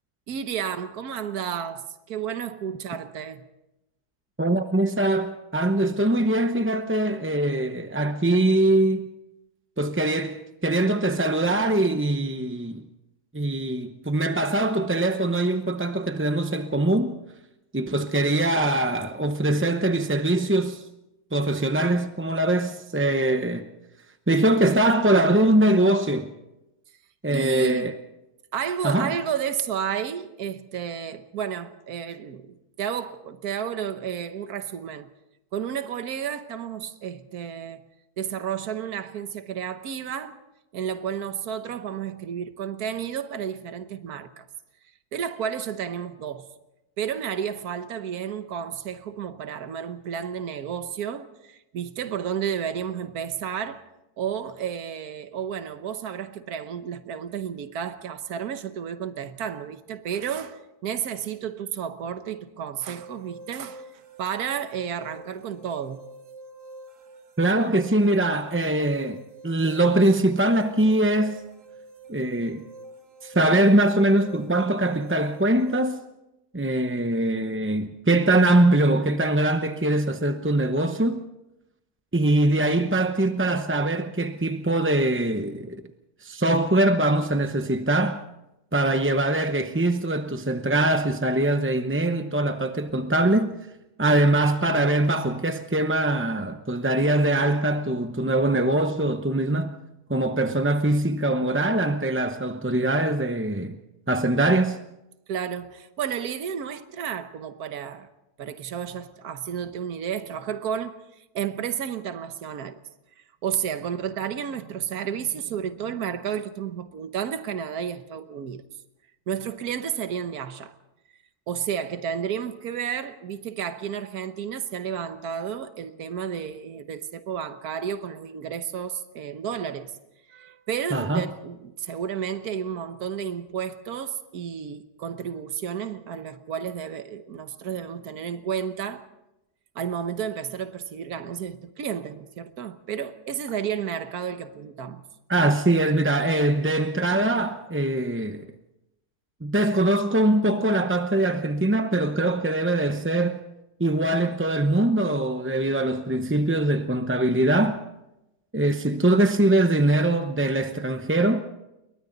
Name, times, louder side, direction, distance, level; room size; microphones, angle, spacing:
voice 1, 0.3-3.4 27.3-27.9 28.5-35.1 35.5-37.8 38.2-40.4 40.7-44.4 45.1-46.5 47.0-53.8 54.2-63.9 64.2-66.0 105.3-108.1 108.4-112.8 113.4-118.6 119.3-120.7 121.5-129.9 130.3-139.1 139.7-145.0, right 8 dB, 75° right, 1.6 m, -32 dB
voice 2, 4.4-9.1 9.8-12.9 13.3-17.2 17.7-20.8 21.3-23.7 24.3-26.3 27.2-28.0 28.8-29.1 67.4-71.4 72.1-72.6 73.2-76.0 76.5-81.2 82.1-85.8 86.2-88.2 88.7-93.5 94.0-99.7 100.1-103.8 104.1-104.8 130.9-131.3 145.3-148.4 149.4-153.4 153.8-157.8 158.5-161.4, right 1 dB, 15° right, 0.5 m, -22 dB
sound 1, 62.8-75.8, right 2 dB, 55° right, 1.8 m, -47 dB
28.5 x 23.0 x 4.0 m
omnidirectional pair, 1.7 m